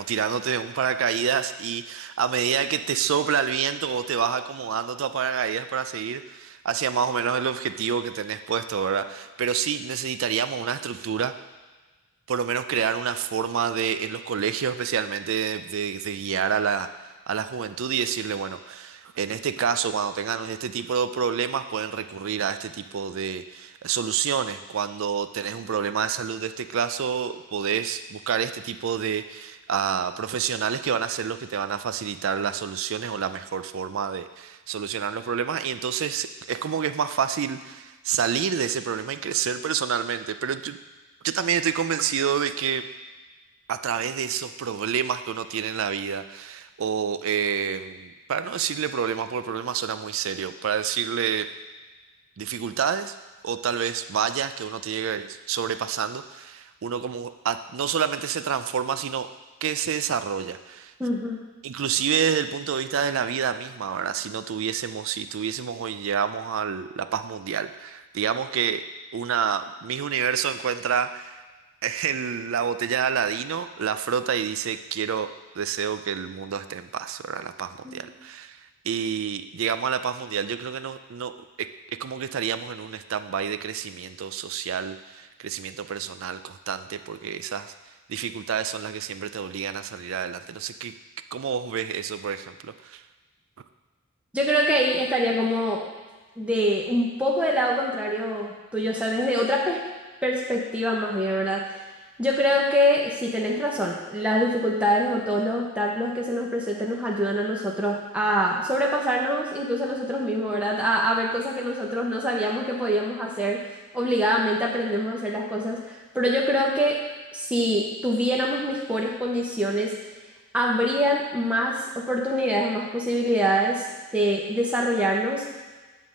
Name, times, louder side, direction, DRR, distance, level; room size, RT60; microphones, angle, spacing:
voice 1, 0.0-11.3 12.3-40.8 41.2-42.8 43.7-51.5 52.4-53.2 53.4-59.3 59.6-60.9 61.6-68.8 69.1-71.4 71.8-75.3 75.5-78.6 78.8-81.3 81.6-81.7 82.0-87.7 88.1-90.9 91.3-93.0, right 7 dB, 65° right, 11 dB, 0.4 m, -28 dB
voice 2, 61.0-61.4 77.8-78.0 94.3-95.8 96.4-99.8 100.2-101.7 102.2-113.6 113.9-117.0 117.3-119.9 120.5-123.8 124.1-125.5, equal, 5° right, -3 dB, 0.9 m, -24 dB
9.6 x 3.6 x 6.3 m, 1.3 s
head